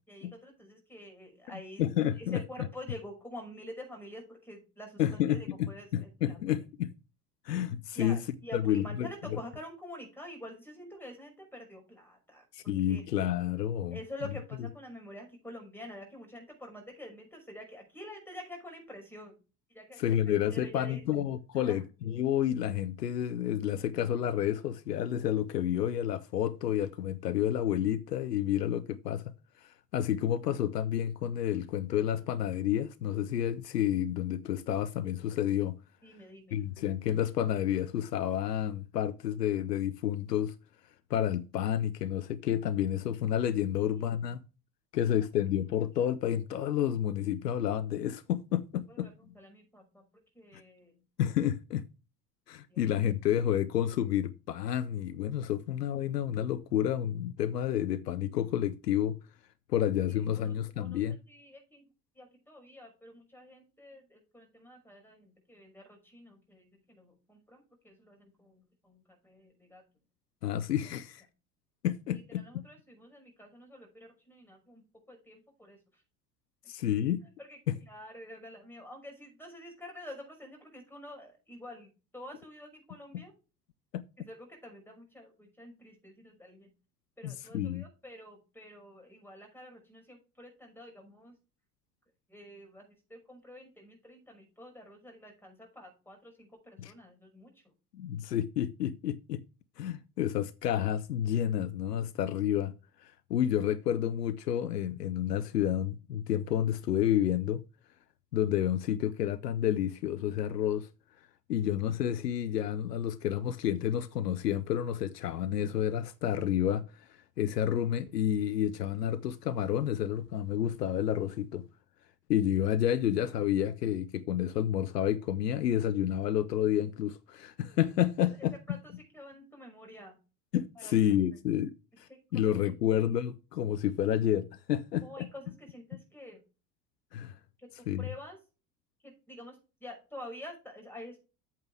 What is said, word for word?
Y ahí encontró entonces que ahí ese cuerpo llegó como a miles de familias porque la sustancia llegó, pues, esperando. Y Sí, a sí, y a también lo Purimacha le tocó recuerdo. sacar un comunicado, igual yo siento que esa gente perdió plata, Sí, porque claro. eso es lo que pasa con la memoria aquí colombiana, ya que mucha gente, por más de que desmiente, usted ya que aquí la gente ya queda con la impresión, y ya queda Se con la genera impresión ese y ya dice, pánico ajá, colectivo y la gente eh, le hace caso a las redes sociales y a lo que vio y a la foto y al comentario de la abuelita y mira lo que pasa. Así como pasó también con el cuento de las panaderías, no sé si, si donde tú estabas también sucedió. dime, dime. Y decían que en las panaderías usaban partes de, de difuntos para el pan y que no sé qué. También eso fue una leyenda urbana que se extendió por todo el país. En todos los municipios hablaban de eso. Pues voy a preguntarle a mi papá porque, Y la gente dejó de consumir pan y bueno, eso fue una vaina, una locura, un tema de, de pánico colectivo por allá hace sí, unos o no, años o no sé también. si aquí, y aquí todavía, pero mucha gente, eh, con el tema de acá de la gente que vende arroz chino, que dicen que lo compran porque eso lo hacen con, con carne de, de gato. Ah, sí. O sea, literal, nosotros estuvimos en mi casa, no se volvió a pedir arroz chino ni nada por un poco de tiempo por eso. Sí, Porque claro, era una la mía. Aunque sí, no sé si es carne de otra procedencia, porque es que uno, igual, todo ha subido aquí en Colombia, que es algo que también da mucha, mucha tristeza y nostalgia. Pero todo ha sí. subido, pero, pero igual acá los chinos siempre te han dado, digamos, eh, así usted compre veinte mil, treinta mil pesos de arroz, le alcanza para cuatro o cinco personas, no es mucho. Sí, esas cajas llenas, ¿no? Hasta arriba. Uy, yo recuerdo mucho en, en una ciudad, un un tiempo donde estuve viviendo, donde había un sitio que era tan delicioso ese arroz, y yo no sé si ya a los que éramos clientes nos conocían, pero nos echaban eso, era hasta arriba ese arrume, y, y echaban hartos camarones, era lo que más me gustaba del arrocito. Y yo iba allá y yo ya sabía que, que con eso almorzaba y comía y desayunaba el otro día incluso. Ese, ese plato sí quedó en tu memoria para Sí, siempre. sí. Es que hay Y lo cosas que, recuerdo como si fuera ayer. o hay cosas que sientes que, que tú Sí, pruebas, que digamos, ya todavía está- es- hay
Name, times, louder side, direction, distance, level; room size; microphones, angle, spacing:
voice 1, 0.1-1.8 2.1-6.7 7.9-13.0 13.9-19.4 19.7-21.0 21.5-21.9 36.0-36.7 43.7-44.0 48.9-50.0 50.3-51.0 52.7-52.9 60.3-61.9 62.1-69.8 72.1-76.0 77.4-77.6 77.9-83.3 84.3-86.7 87.2-91.4 92.3-97.6 128.2-128.3 128.7-128.8 129.1-130.2 130.8-131.1 132.1-132.4 135.0-136.4 137.8-138.4 139.0-141.2, left 1 dB, 5° left, 5.8 m, -48 dB
voice 2, 1.8-2.4 5.0-6.9 7.4-8.2 8.5-9.4 12.5-14.0 20.0-29.3 29.6-35.8 36.5-40.5 41.1-44.4 44.9-49.1 51.2-51.8 52.5-59.2 59.7-61.2 70.4-71.2 71.8-72.7 76.7-77.2 77.7-77.8 83.1-83.2 83.9-84.0 87.2-87.8 96.8-96.9 97.9-99.4 99.8-102.7 103.0-107.6 108.3-110.9 111.5-117.1 117.4-121.6 122.3-128.8 130.5-135.3 137.1-137.3 137.9-138.1, left 10 dB, 75° left, 0.7 m, -30 dB
8.6 x 8.4 x 3.4 m
figure-of-eight pair, 70°, 48 cm